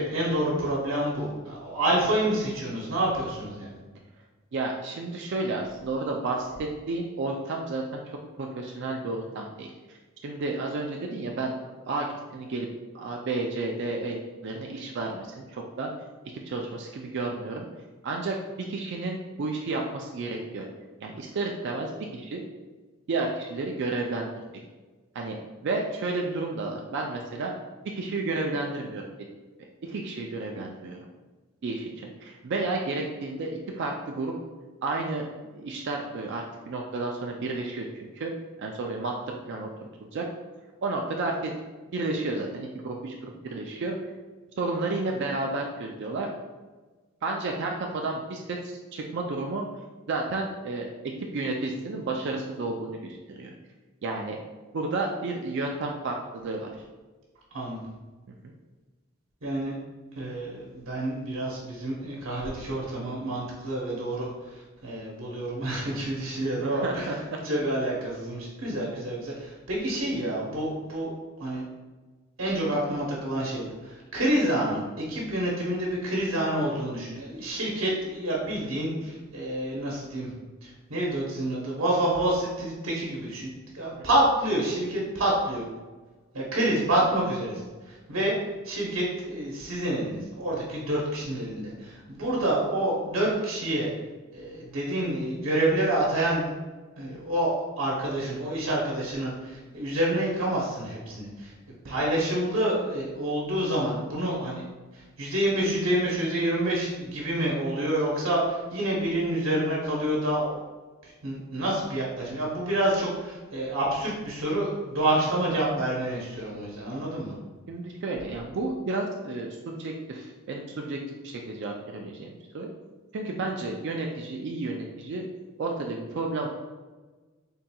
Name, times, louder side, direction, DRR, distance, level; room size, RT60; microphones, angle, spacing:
voice 1, 0.0-3.7 57.5-57.8 59.4-59.8 60.2-67.1 67.4-71.1 71.4-71.6 72.4-80.3 80.6-85.6 86.3-88.3 88.6-93.9 94.3-96.4 97.0-101.5 101.8-104.6 104.9-110.6 111.0-117.3, right 1 dB, 80° right, -4 dB, 0.9 m, -28 dB
voice 2, 4.5-9.7 10.2-12.1 12.3-12.7 12.9-14.2 14.4-15.9 16.3-17.7 18.0-20.7 21.0-22.4 23.1-24.4 25.1-25.4 25.6-27.5 27.8-29.0 29.8-31.0 31.6-34.3 34.8-38.3 38.6-39.7 40.1-40.3 40.8-41.5 41.9-44.0 44.6-46.3 47.2-49.7 50.1-50.9 51.3-53.5 54.0-54.4 54.7-56.7 66.6-67.4 84.0-84.1 101.9-102.0 117.7-122.7 123.1-125.2 125.6-126.5, right 3 dB, 60° right, 1 dB, 0.4 m, -31 dB
4.2 x 3.7 x 2.3 m, 1.3 s
head